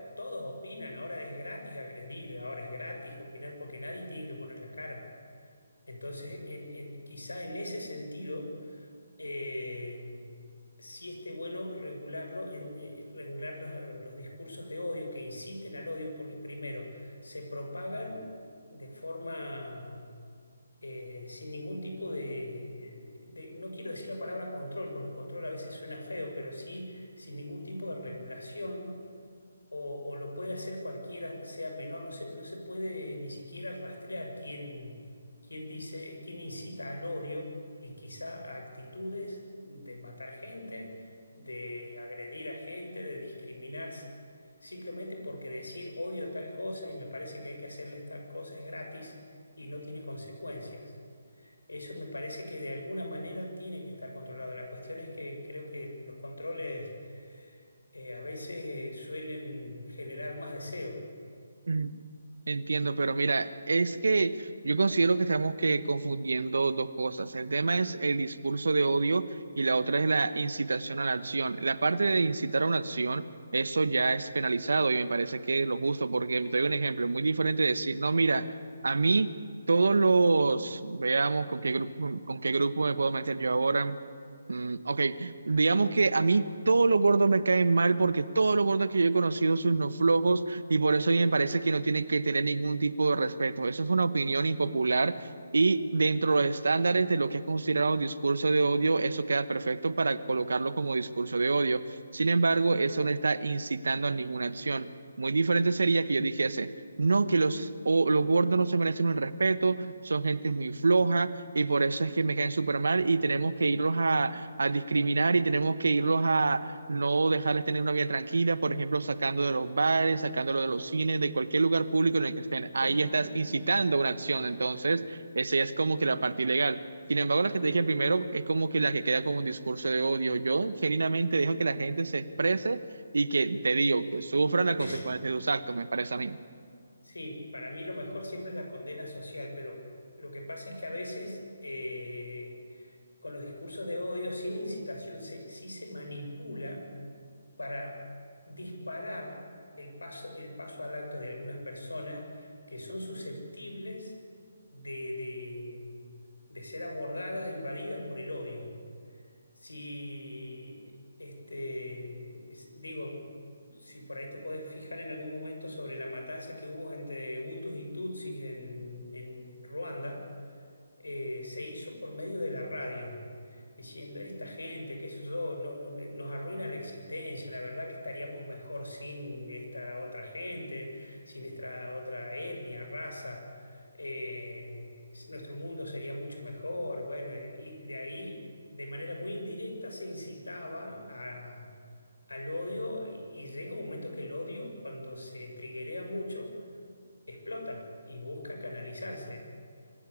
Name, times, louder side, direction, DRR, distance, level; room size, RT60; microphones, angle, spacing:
voice 1, 0.2-5.1 5.4-5.5 5.9-8.9 9.2-10.3 10.8-18.3 18.7-20.1 20.8-28.9 29.7-35.0 35.5-37.5 37.8-44.0 44.6-49.1 49.6-51.0 51.3-57.6 57.9-61.0 122.8-123.8 124.6-125.0 127.6-127.8 134.8-135.1 137.0-139.8 140.2-143.0 143.2-146.9 147.6-148.0 148.5-149.4 149.8-154.1 154.7-156.1 156.5-158.7 159.6-160.9 161.2-163.4 163.6-170.2 171.0-188.4 188.7-191.7 192.3-196.5 197.3-199.4, left 1 dB, 85° left, 3 dB, 6.4 m, -39 dB
voice 2, 62.5-69.3 69.6-73.2 73.5-78.5 78.8-79.3 79.7-84.0 84.5-95.3 95.5-101.8 102.1-104.9 105.2-106.7 107.0-126.8 127.1-132.8 133.1-136.4, right 3 dB, 75° right, 14 dB, 1.0 m, -26 dB
25.0 x 16.0 x 8.5 m, 2.2 s
figure-of-eight pair, 150°, 0 cm